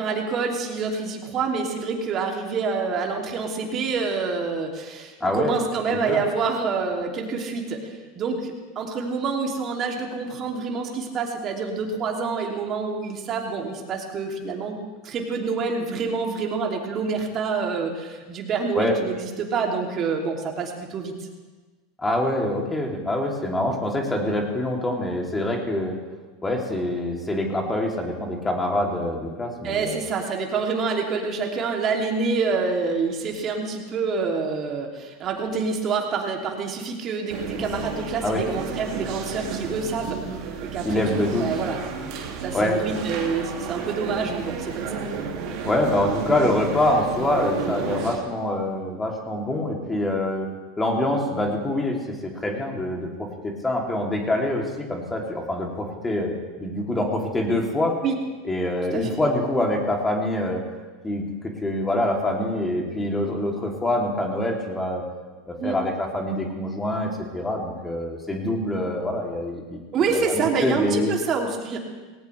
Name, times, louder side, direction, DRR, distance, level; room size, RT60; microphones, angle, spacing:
voice 1, 0.0-14.8 15.0-21.1 29.6-40.2 40.6-41.8 42.4-45.0 58.0-58.1 58.9-59.2 65.6-65.8 69.9-71.8, right 4 dB, 40° right, 1 dB, 3.0 m, -27 dB
voice 2, 5.2-5.5 5.9-6.2 18.7-18.9 22.0-26.0 26.4-30.0 38.2-38.4 40.8-41.5 42.5-43.0 45.6-50.5 50.8-57.9 58.5-60.6 61.0-65.0 65.5-69.8 70.1-71.1, left 1 dB, 15° left, 0 dB, 3.1 m, -25 dB
sound 1, 37.3-48.2, right 5 dB, 55° right, 2.6 m, -32 dB
18.5 x 18.0 x 3.4 m, 1.3 s
hypercardioid pair, 90°, 0 cm